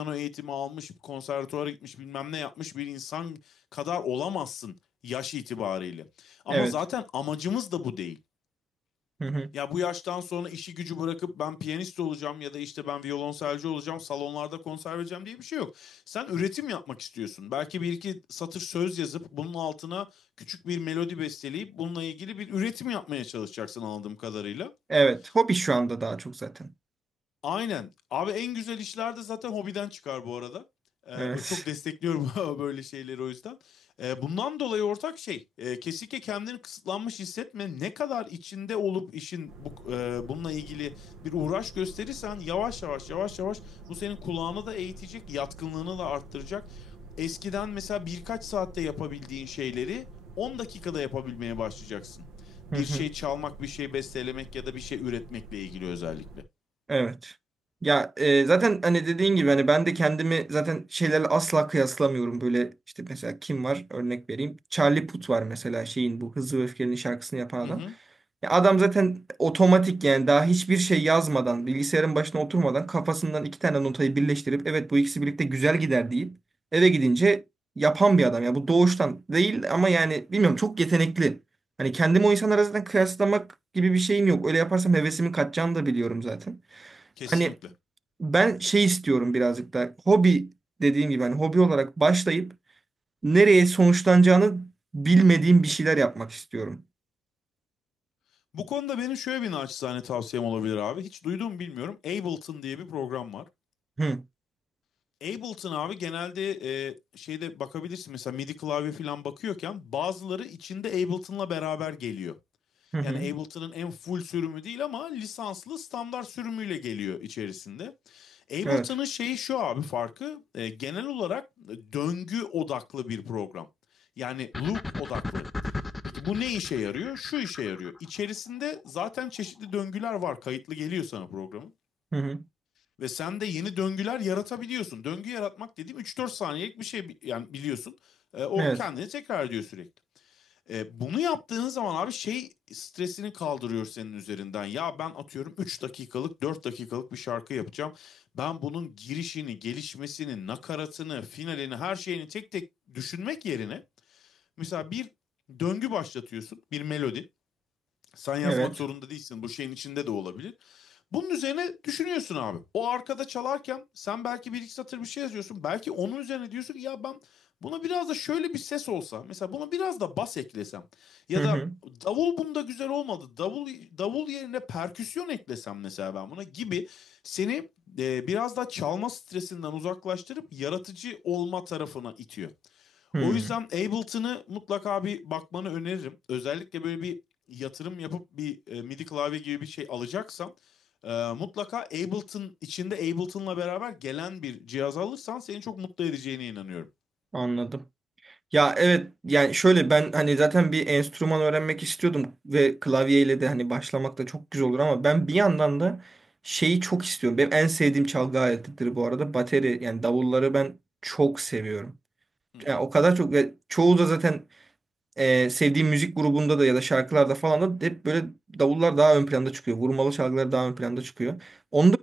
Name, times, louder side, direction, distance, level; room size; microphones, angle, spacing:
voice 1, 0.0-4.7 5.0-8.2 9.5-20.1 20.4-24.7 27.4-30.6 31.1-46.9 47.2-50.1 50.4-56.4 67.6-67.9 87.2-87.5 98.5-103.4 105.2-112.3 113.0-123.7 124.2-125.5 126.0-131.7 133.0-137.9 138.3-139.9 140.7-152.6 152.9-153.8 154.6-155.1 155.5-157.2 158.1-167.2 167.6-182.5 183.2-187.2 187.5-190.5 191.0-196.9 212.5-212.8, left 9 dB, 65° left, 1.0 m, -33 dB
voice 2, 9.2-9.5 24.9-26.7 31.2-31.6 52.7-53.0 56.9-57.3 57.8-67.8 68.4-76.4 76.7-77.4 77.8-81.4 81.8-83.5 83.7-87.0 87.3-87.6 88.2-90.5 90.8-92.5 93.2-96.8 104.0-104.2 112.9-113.3 118.7-118.9 132.1-132.4 138.6-138.8 158.4-158.7 171.4-171.7 183.1-183.5 197.3-197.8 198.5-206.0 206.4-210.7 211.0-211.9 212.6-214.4 215.2-222.0, right 3 dB, 25° right, 0.5 m, -23 dB
sound 1, 39.5-56.4, right 2 dB, 85° right, 1.8 m, -46 dB
sound 2, 124.5-128.0, left 2 dB, 20° left, 0.8 m, -35 dB
9.2 x 5.3 x 3.2 m
supercardioid pair, 70°, 0 cm